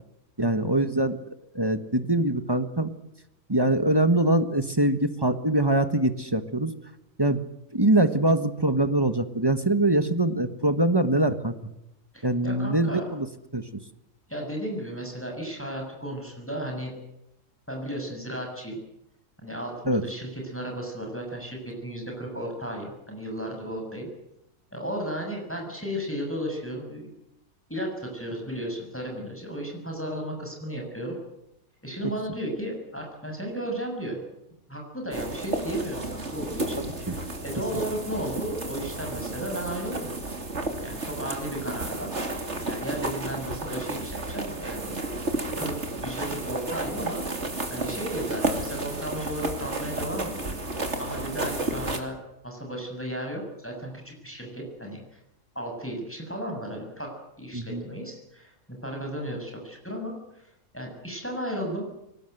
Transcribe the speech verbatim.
Yani o yüzden e, dediğim gibi kankam, yani önemli olan e, sevgi, farklı bir hayata geçiş yapıyoruz. Yani illa ki bazı problemler olacaktır. Yani senin böyle yaşadığın e, problemler neler kanka? Ya Yani ne, ne kanka, konuda sıkıntı yaşıyorsun? ya dediğim gibi mesela iş hayatı konusunda hani ben biliyorsun ziraatçıyım. Hani altımda da Evet. şirketin arabası var. Zaten şirketin yüzde kırk ortağıyım. Hani yıllardır oradayım. Ya orada hani ben şehir şehir dolaşıyorum. İlaç satıyoruz biliyorsun, tarım ilacı. O işin pazarlama kısmını yapıyorum. E şimdi Çok bana güzel. diyor ki artık ben seni göreceğim diyor. Haklı da ya, bir şey de diyemiyorum haklı olduğu için. E doğal olarak ne oldu? O işten mesela ben ayrıldım. Yani çok ani bir kararla. Yani ya dedim ben masa başı iş yapacağım. Yani kırk yüzde kırk ortağıyım ama hani şey dedi zaten, sen ortağımız olarak kalmaya devam et. Ama dedi hani şu anda masa başında yer yok. Zaten küçük bir şirket. Hani altı yedi kişi falan var. Hani ufak bir Hı hı. işletmeyiz. Hani para kazanıyoruz çok şükür ama yani işten ayrıldım.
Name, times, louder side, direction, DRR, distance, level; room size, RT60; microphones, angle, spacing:
voice 1, 0.4-1.2 1.5-2.9 3.5-6.7 7.2-7.4 7.7-11.7 12.2-13.3 13.5-13.6 19.9-20.0 37.1-37.2 57.5-57.9, right 1 dB, 15° right, 10 dB, 1.4 m, -23 dB
voice 2, 12.1-13.0 14.3-16.9 17.7-18.8 19.4-24.1 24.7-27.0 27.7-31.2 31.8-34.2 34.7-36.0 36.3-40.1 40.8-42.1 42.6-45.0 45.6-45.7 46.0-47.2 47.7-50.3 51.0-52.2 52.4-55.2 55.5-57.1 57.4-61.9, equal, 10° left, 1 dB, 6.7 m, -34 dB
sound 1, 35.1-52.0, right 2 dB, 55° right, 3.3 m, -32 dB
23.5 x 19.5 x 8.0 m, 0.84 s
omnidirectional pair, 1.4 m